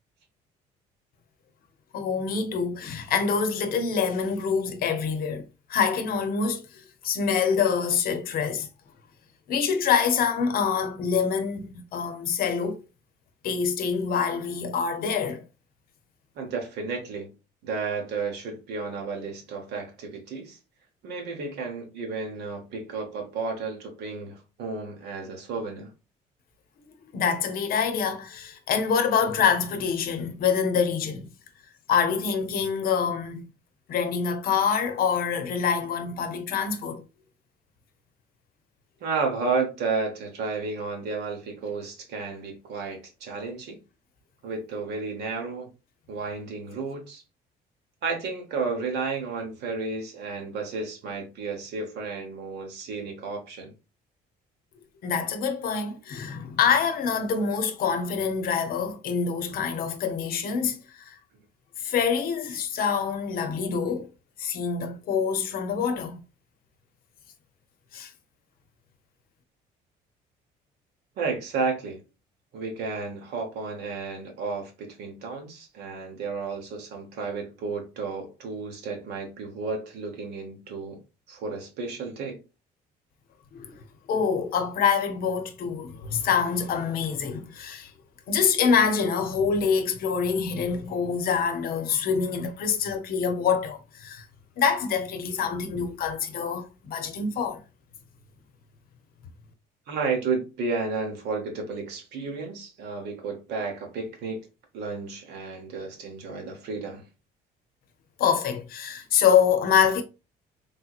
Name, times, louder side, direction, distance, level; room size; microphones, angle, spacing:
voice 1, 1.9-5.4 5.7-8.7 9.5-12.8 13.4-15.4 27.1-31.3 31.9-33.4 33.9-37.0 55.0-61.1 61.8-64.1 64.4-66.2 67.9-68.1 83.5-83.8 84.1-87.9 88.3-94.3 94.6-97.6 108.2-110.0, left 6 dB, 60° left, 0.7 m, -25 dB
voice 2, 16.3-17.3 17.6-20.6 21.0-25.9 39.0-43.8 44.4-45.7 46.1-47.2 48.0-53.7 71.2-72.0 72.5-81.0 81.3-82.4 99.9-104.5 104.7-107.0, right 4 dB, 75° right, 1.1 m, -32 dB
3.3 x 2.9 x 2.4 m
cardioid pair, 110°, 17 cm